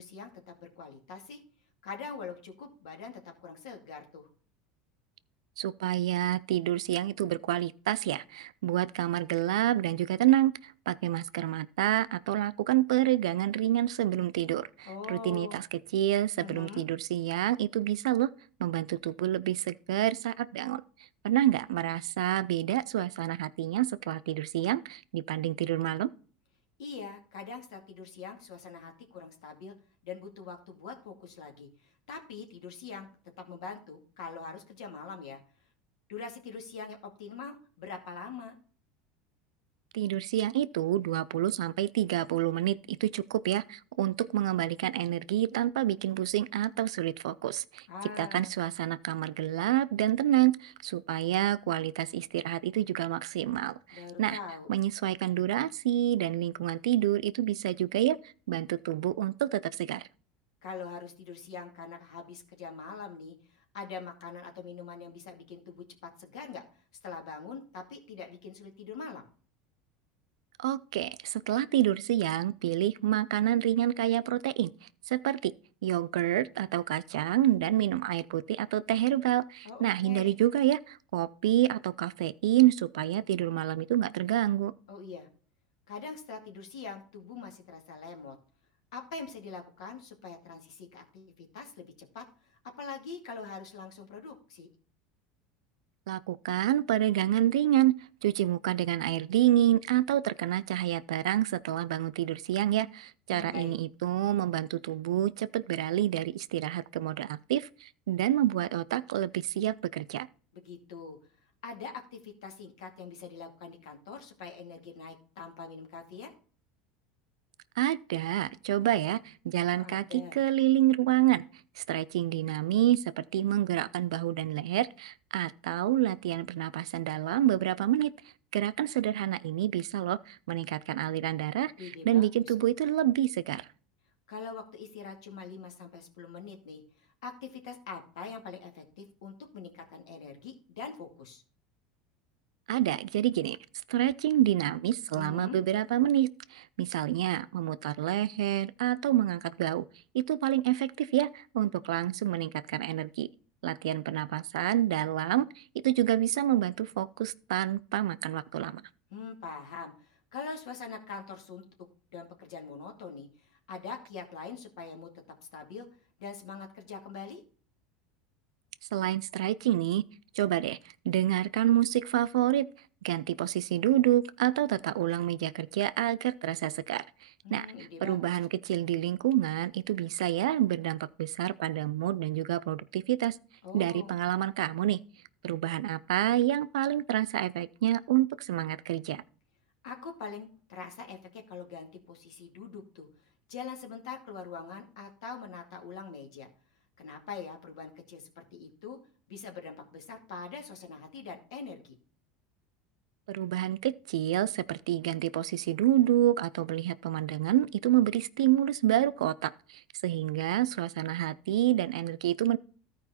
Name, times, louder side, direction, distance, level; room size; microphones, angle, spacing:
voice 1, 0.0-1.4 1.8-4.3 14.8-15.6 16.4-16.9 26.8-29.7 30.0-31.7 32.1-33.1 33.4-35.4 36.1-38.6 47.9-48.6 53.9-54.7 60.6-66.6 67.0-69.2 79.6-80.3 84.9-85.3 85.9-88.4 88.9-92.2 92.8-94.7 103.3-103.7 110.5-111.2 111.6-116.4 119.7-120.4 131.8-132.5 134.3-136.8 137.2-141.4 145.2-145.6 159.1-161.6 162.1-165.1 165.5-165.9 166.2-167.4 177.4-178.4 183.6-184.2 189.8-193.1 193.5-196.5 197.0-199.0 199.3-202.0, left 5 dB, 85° left, 2.3 m, -43 dB
voice 2, 5.6-18.3 18.6-20.8 21.2-26.1 39.9-47.8 48.2-54.4 54.7-58.2 58.5-60.0 70.6-74.7 75.1-75.5 75.8-84.7 96.1-97.9 98.2-110.3 117.8-121.5 121.8-128.1 128.5-131.7 132.0-133.7 142.7-143.6 143.9-149.8 150.1-153.3 153.6-155.5 155.8-158.8 168.9-170.0 170.4-170.8 171.0-172.7 173.0-177.7 178.0-183.4 183.7-185.0 185.4-189.2 203.3-212.6, right 13 dB, 90° right, 0.4 m, -28 dB
13.5 x 4.8 x 4.3 m
supercardioid pair, 100°, 3 cm